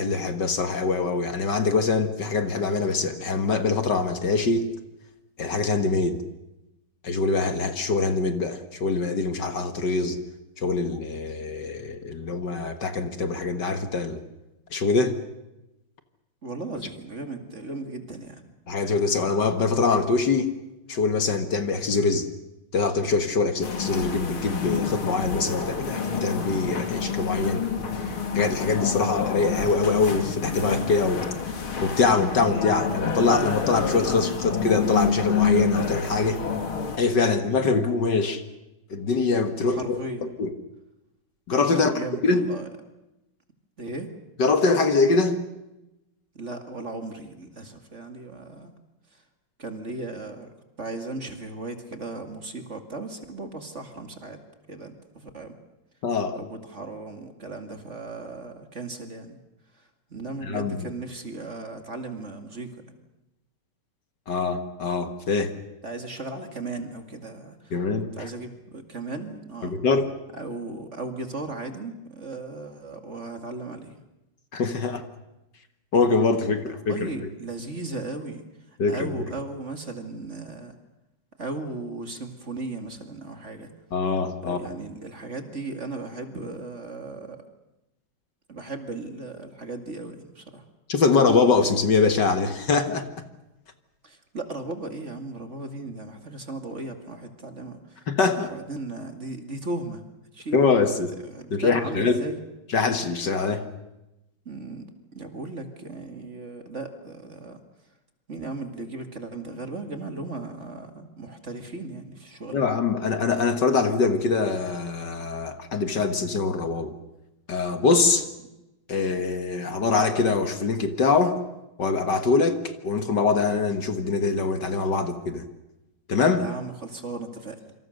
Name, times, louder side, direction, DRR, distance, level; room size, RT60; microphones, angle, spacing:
voice 1, 0.0-4.7 5.4-6.2 7.0-10.2 10.6-14.2 14.7-15.1 18.7-20.5 20.9-22.3 22.7-27.6 28.3-31.3 31.8-36.4 37.0-38.4 38.9-40.6 41.5-41.9 42.2-42.4 44.4-45.4 56.0-56.4 60.4-60.9 64.3-65.5 67.7-68.3 69.6-70.1 74.5-75.0 75.9-77.3 78.8-79.3 83.9-84.6 90.9-93.1 98.1-98.5 100.5-101.1 101.5-102.2 102.7-103.7 112.5-116.9 117.5-118.3 118.9-121.4 121.8-125.4 126.1-126.5, left 4 dB, 55° left, 8 dB, 2.2 m, -23 dB
voice 2, 16.4-18.5 39.7-40.2 41.7-42.7 43.8-44.1 46.3-48.7 49.6-50.5 50.8-54.4 54.7-55.6 56.3-59.4 60.1-62.7 65.8-67.7 68.1-69.7 70.3-73.9 76.9-78.4 78.9-80.7 81.4-83.7 84.4-87.4 88.5-90.6 94.0-98.0 98.5-100.0 100.3-102.4 104.5-104.9 105.1-107.6 108.3-112.7 126.4-127.6, right 2 dB, 35° right, 6 dB, 2.5 m, -36 dB
sound 1, 23.6-37.0, left 6 dB, 85° left, 3.3 m, -27 dB
27.0 x 26.0 x 6.6 m, 0.96 s
omnidirectional pair, 2.3 m